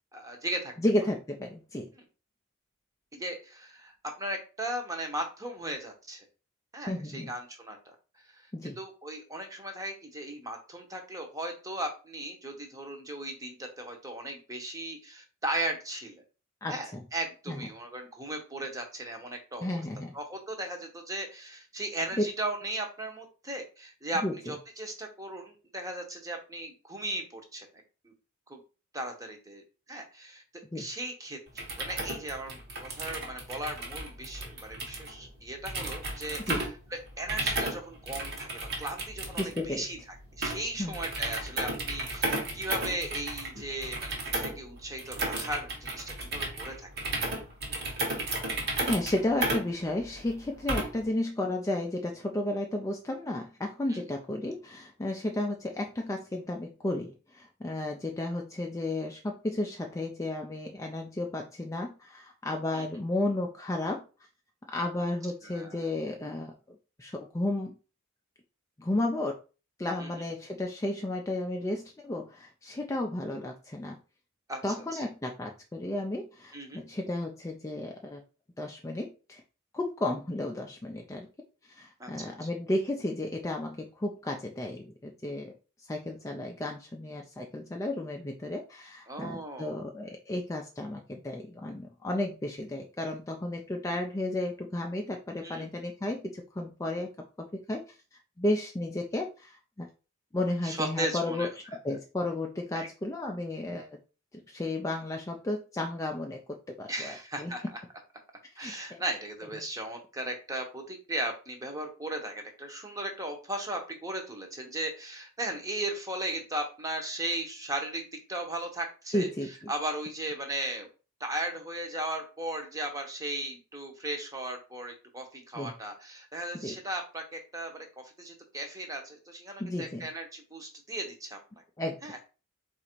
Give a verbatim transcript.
আ জেগে থাকতে জেগে পারে। থাকতে পারি। জি। হুম? এই যে আপনার একটা মানে মাধ্যম হয়ে যাচ্ছে। হ্যাঁ? হুম, হুম, সেই হুম। গান শোনাটা। জি। কিন্তু ওই অনেক সময় থাকে কি যে এই মাধ্যম থাকলেও হয়তো আপনি যদি ধরুন যে ওই দিনটাতে হয়তো অনেক বেশি টায়ার্ড ছিলেন। হ্যাঁ? আচ্ছা। হ্যাঁ, একদমই হ্যাঁ। মনে করেন ঘুমে পড়ে যাচ্ছেন এমন একটা হ্যাঁ, হ্যাঁ, অবস্থা। হ্যাঁ। তখন তো দেখা যেত যে সেই জি, এনার্জিটাও নেই আপনার মধ্যে যে জি, আপনি জি। যতই চেষ্টা করুন দেখা যাচ্ছে যে আপনি ঘুমিয়েই পড়ছেন এক উম খুব তাড়াতাড়িতে। হ্যাঁ? তো জি। সেই ক্ষেত্রে মানে এই যে আমার কথার মানে বলার মূল বিশ মানে বিশেষ ইয়েটা হলো যে জি, মানে এনার্জিটা যখন কম থাকে বা ক্লান্তি যখন অনেক বুঝতে বেশি পেরেছি। থাকে, সেই হুম। সময়টায় আসলে আপনি কিভাবে এই যে মানে নিজেকে উৎসাহিত রাখার জিনিসটা কিভাবে করে থাকেন? হ্যাঁ, সেটাও একটা বিষয়। সেক্ষেত্রে একটা জিনিস করা যায় যেটা ছোটবেলায় তো বুঝতাম না। এখন হুম, যেটা করি আ সেটা হচ্ছে একটা কাজ কিন্তু আমি করি। আ যেটা হচ্ছে যে সবকিছুর সাথেই যে আমি এনার্জিও পাচ্ছি না, হুম, আবার হুম। মনও খারাপ, আবার হচ্ছে আচ্ছা। যে আ স ঘুম ঘুমাবো ক্লা হুম, হুম। মানে সেটা সেই সময়টায় আমি রেস্ট নেব, সেটাও ভালো লাগছে না। আচ্ছা, তখন আচ্ছা। একটা কাজ করি আমি, হুম, হুম। সেটা হচ্ছে যে আ দশ মিনিট, খুব কম হলেও দশ মিনিট আরকি। আ আচ্ছা, আচ্ছা। আমি দেখেছি যে এটা আমাকে খুব কাজে দেয়। যে সাইকেল চালাই, গান শুনি আর সাইকেল চালাই রুমের ভিতরে। আ তো ও! এ এই কাজটা আমাকে দেয়। অন অনেক বেশি দেয়। কারণ তখন একটু টায়ার্ড হয়ে যাই, একটু ঘামি, তারপরে হুম, পানি-টানি খাই। কিছুক্ষণ পরে এক কাপ কফি খাই। বেশ নিজেকে আ মনে হয় যে হ্যাঁ, সতেজ পরব মনে হয়। সতেজ। পরবর্তী কাজগুলো আমি আ সেই বাংলা শব্দ চাঙ্গা মনে করতে পারবো আরকি। না, এটা কিন্তু বেশ চমৎকার একটা প্রতিক্রিয়া আপনি ব্যবহার করে থাকেন। একটা সুন্দর একটা অভ্যাসও আপনি গড়ে তুলেছেন যে, দেখেন এর ফলে কিন্তু আপনার সেই শারীরিক দিকটাও ভালো জি, থাকছে। জি, জি। আবার ওই যে মানে টায়ার্ড হয়ে যাওয়ার পর যে আবার সেই একটু ফ্রেশ হওয়ার পর একটু কফি জি, খাওয়াটা, দেখা যাচ্ছে জি, সেটা আপনাকে একটা মানে কফিতে যেহেতু ক্যাফেইন আছে, তো সেখানেও জি, কিন্তু জি। একটা এনার্জি বুস্ট দিয়ে দিচ্ছে আপনাকে। একদম। হ্যাঁ?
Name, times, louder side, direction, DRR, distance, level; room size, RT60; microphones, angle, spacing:
voice 1, 0.1-0.7 3.1-6.3 6.7-7.8 8.2-8.4 8.8-16.2 16.7-19.8 20.1-27.7 28.0-28.1 28.5-28.6 28.9-29.6 29.9-30.4 30.7-36.6 36.9-40.0 40.3-46.9 53.9-54.1 62.7-62.9 65.4-65.8 70.0-70.1 74.5-74.6 74.9-75.0 76.5-76.9 82.0-82.5 89.1-89.8 95.4-95.7 100.6-101.5 102.7-102.9 106.9-107.8 108.6-119.3 119.7-120.9 121.2-131.4 132.0-132.3, right 1 dB, 15° right, 3 dB, 0.8 m, -37 dB
voice 2, 0.8-1.9 6.9-7.3 8.5-8.8 16.6-17.0 17.5-17.7 19.6-20.1 22.2-22.3 24.2-24.5 30.6-30.9 36.4-36.6 39.4-39.8 40.8-41.0 48.8-64.0 64.7-67.8 68.8-69.4 69.8-74.0 74.6-78.2 78.6-79.4 79.7-81.3 81.6-85.5 85.9-97.1 97.4-99.9 100.3-101.5 101.8-103.9 104.3-106.4 106.7-107.5 108.6-109.0 119.1-119.5 125.5-125.7 126.5-126.8 129.6-130.1 131.8-132.0, left 1 dB, 15° left, 2 dB, 0.4 m, -33 dB
sound 1, 31.5-51.1, right 2 dB, 50° right, 1.2 m, -34 dB
4.0 x 2.5 x 4.4 m, 0.34 s
head